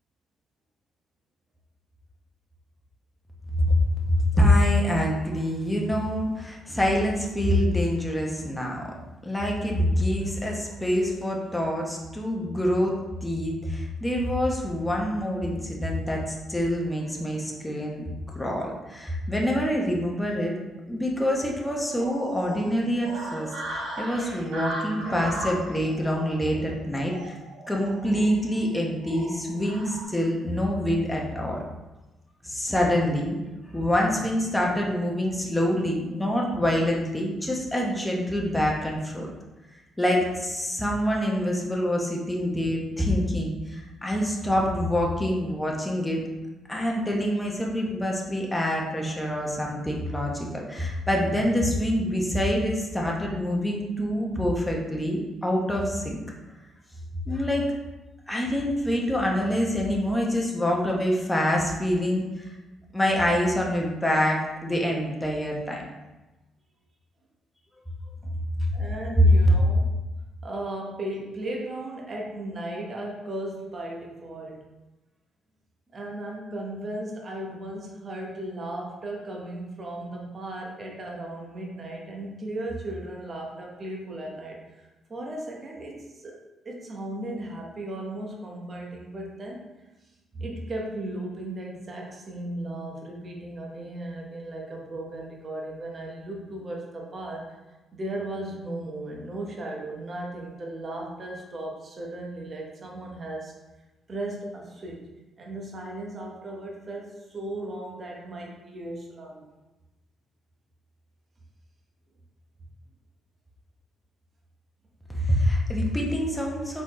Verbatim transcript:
I agree. You know, silence feels dangerous now. Like it gives a space for thoughts to grow teeth. There was one more incident that still makes my skin crawl. Whenever I remember it, because it was so ordinary at first. I was walking past a playground late at night, completely empty, swings still, no wind at all. Suddenly, one swing started moving slowly, not violently, just a gentle back and forth. Like someone invisible was sitting there thinking. I stopped walking, watching it, and telling myself it must be air pressure or something logical. But then the swing beside it started moving too perfectly out of sync. Like, I didn't wait to analyze anymore. I just walked away fast, feeling my eyes on my back the entire time. And you know, uh, pay- playground at night are cursed by default. And I'm convinced I once heard laughter coming from the park at around midnight and clear children laughter playful at night. For a second it's it sounded happy, almost comforting, but then it kept looping the exact same laugh, repeating again and again like a broken recording. When I looked towards the park, there was no movement, no shadow, nothing. The laughter stopped suddenly, like someone has pressed a switch, and the silence afterward felt so wrong that my ears numbed. Repeating sounds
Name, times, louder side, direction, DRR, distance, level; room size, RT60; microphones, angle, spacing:
voice 1, 4.1-8.8 9.2-12.9 13.2-18.1 18.3-20.5 20.9-27.4 27.7-31.6 32.4-33.4 33.7-39.3 40.0-46.2 46.7-56.2 57.3-57.7 58.3-62.5 62.9-65.8 115.1-116.8, equal, 10° left, -1 dB, 1.0 m, -26 dB
sound 1, 21.9-30.0, right 1 dB, 90° right, 1.4 m, -37 dB
voice 2, 68.7-69.9 70.4-74.6 75.9-86.4 86.6-89.7 90.3-97.6 97.9-103.5 104.1-105.0 105.4-109.4, right 1 dB, 40° right, -1 dB, 1.0 m, -36 dB
4.1 x 4.1 x 3.1 m, 1.1 s
cardioid pair, 90°, 0 cm